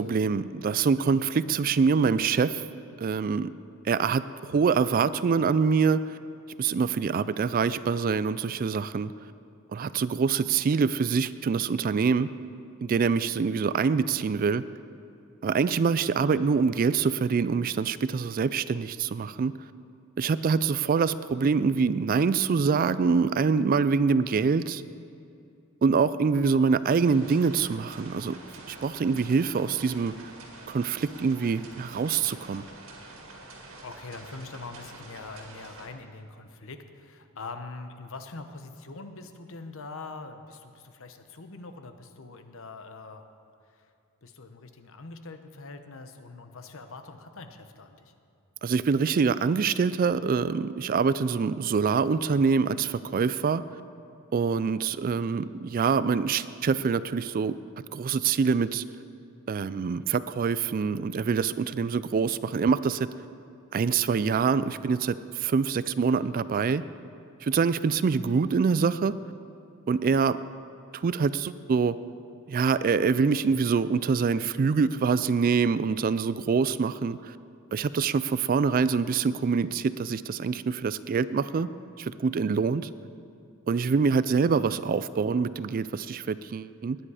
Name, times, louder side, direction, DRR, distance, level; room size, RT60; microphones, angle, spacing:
voice 1, 0.0-2.6 3.0-3.5 3.8-6.2 6.6-9.1 9.7-12.3 12.8-14.6 15.4-19.5 20.2-24.8 25.8-28.4 28.7-30.1 30.7-32.6 48.6-53.6 54.3-57.6 57.9-58.8 59.5-63.1 63.7-66.8 67.4-69.1 69.9-70.4 70.9-72.0 72.5-77.4 77.7-81.7 82.0-82.9 83.7-87.0, right 5 dB, 40° right, 15 dB, 0.3 m, -25 dB
sound 1, 26.9-35.9, right 2 dB, 65° right, 2.1 m, -47 dB
voice 2, 33.8-43.3 43.8-43.9 44.2-48.1, left 3 dB, 60° left, 8 dB, 0.9 m, -43 dB
19.5 x 9.9 x 4.9 m, 2.6 s
head